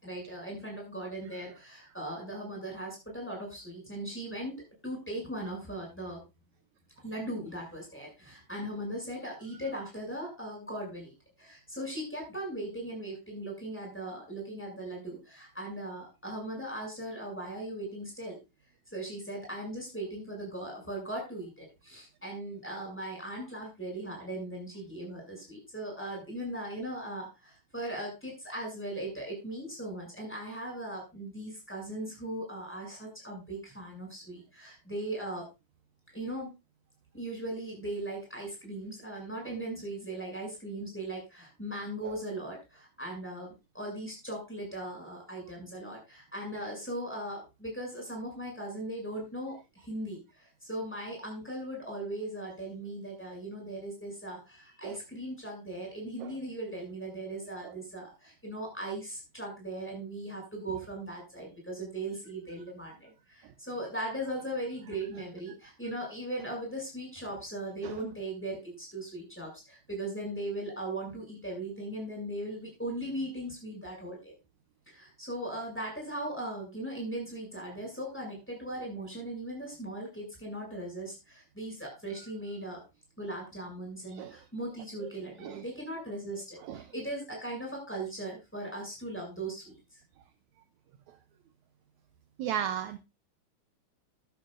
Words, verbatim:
right, uh, in front of God, and there uh, the her mother has put a lot of sweets, and she went to take one of uh, the laddu that was there, and her mother said, uh, eat it after the uh, God will eat it. So she kept on waiting and waiting, looking at the looking at the laddu, and uh, her mother asked her, uh, why are you waiting still? So she said, I'm just waiting for the god for God to eat it. And uh, my aunt laughed really hard, and then she gave her the sweet. So uh, even the you know uh, for uh, kids as well, it it means so much. And I have uh, these cousins who uh, are such a big fan of sweet. They uh, you know usually they like ice creams, uh, not Indian sweets, they like ice creams, they like mangoes a lot, and uh, all these chocolate uh, items a lot. And uh, so uh, because some of my cousin, they don't know Hindi, so my uncle would always uh, tell me that, uh, you know there is this uh, ice cream truck there. In Hindi he will tell me that there is uh, this uh, you know ice truck there, and we have to go from that side, because if they'll see, they'll demand it. So that is also a very great memory. You know, even uh, with the sweet shops, uh, they don't take their kids to sweet shops, because then they will uh, want to eat everything, and then they will be only be eating sweet that whole day. So uh, that is how, uh, you know Indian sweets are. They're so connected to our emotion, and even the small kids cannot resist these uh, freshly made uh, gulab jamuns and motichur ke laddu. They cannot resist it. It is a kind of a culture for us to love those sweets. Yeah,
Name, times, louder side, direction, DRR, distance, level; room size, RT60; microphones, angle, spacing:
voice 1, 0.0-6.2 7.0-18.4 18.9-35.5 36.1-36.5 37.1-74.3 74.9-82.8 83.2-90.0, right 1 dB, 5° left, -1 dB, 7.1 m, -39 dB
voice 2, 92.4-93.0, right 9 dB, 75° right, 9 dB, 2.0 m, -36 dB
14.0 x 12.5 x 2.5 m, 0.26 s
omnidirectional pair, 3.7 m